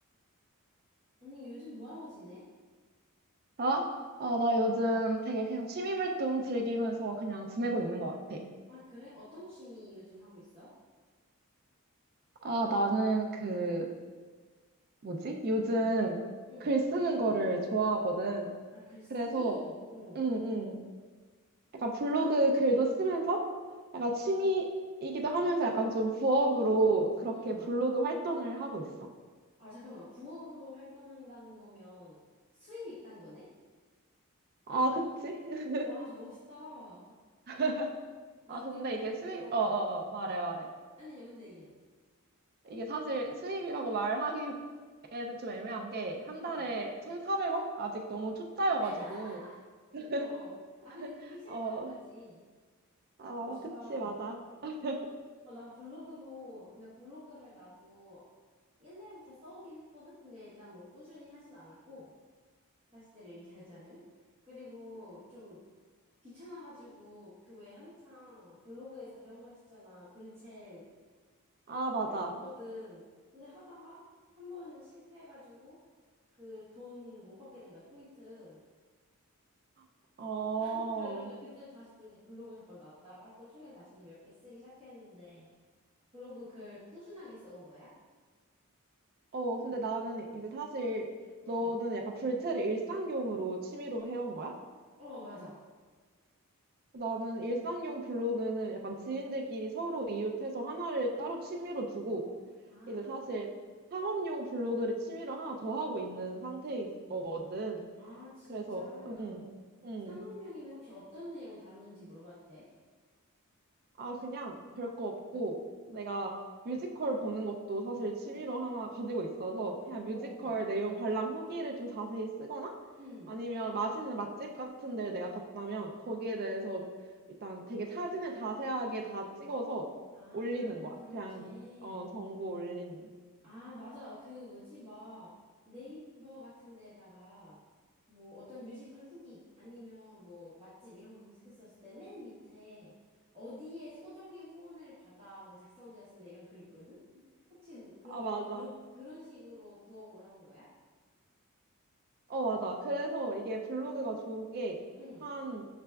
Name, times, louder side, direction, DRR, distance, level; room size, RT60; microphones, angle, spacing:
voice 1, 1.2-2.4 8.7-10.7 16.5-16.7 18.7-20.2 27.3-27.7 29.6-32.2 32.5-33.5 35.8-37.1 38.4-39.7 41.0-41.7 46.3-46.7 48.8-49.5 50.2-50.5 50.8-52.4 53.3-54.1 55.4-58.2 58.8-62.1 62.9-64.0 64.4-65.6 66.2-70.8 72.0-73.0 73.3-74.0 74.4-75.8 76.4-78.6 80.6-85.5 86.1-87.9 91.4-91.7 95.0-95.6 102.7-103.7 108.0-109.4 110.0-112.6 120.0-120.5 123.0-123.3 130.1-132.0 133.4-135.3 135.7-137.6 138.1-142.9 143.3-147.0 147.6-150.7 155.0-155.3, left 1 dB, 25° right, -13 dB, 1.2 m, -49 dB
voice 2, 4.2-8.4 12.4-13.9 15.0-16.2 16.6-18.5 19.1-19.6 20.1-20.8 21.7-23.5 23.9-24.7 25.0-28.9 34.7-35.9 37.5-37.9 38.5-40.7 42.6-44.6 45.1-49.4 49.9-50.3 51.0-51.1 51.5-51.9 53.2-53.6 53.9-55.0 71.7-72.4 80.2-81.3 89.3-91.1 91.5-94.5 96.9-102.3 102.9-103.5 103.9-107.8 108.5-109.5 109.8-110.2 114.0-115.6 115.9-116.4 116.6-122.7 123.3-126.8 127.4-129.9 130.3-131.6 131.8-133.1 148.1-148.7 152.3-154.8 155.2-155.7, right 2 dB, 45° right, 3 dB, 0.4 m, -33 dB
5.9 x 3.3 x 2.3 m, 1.5 s
head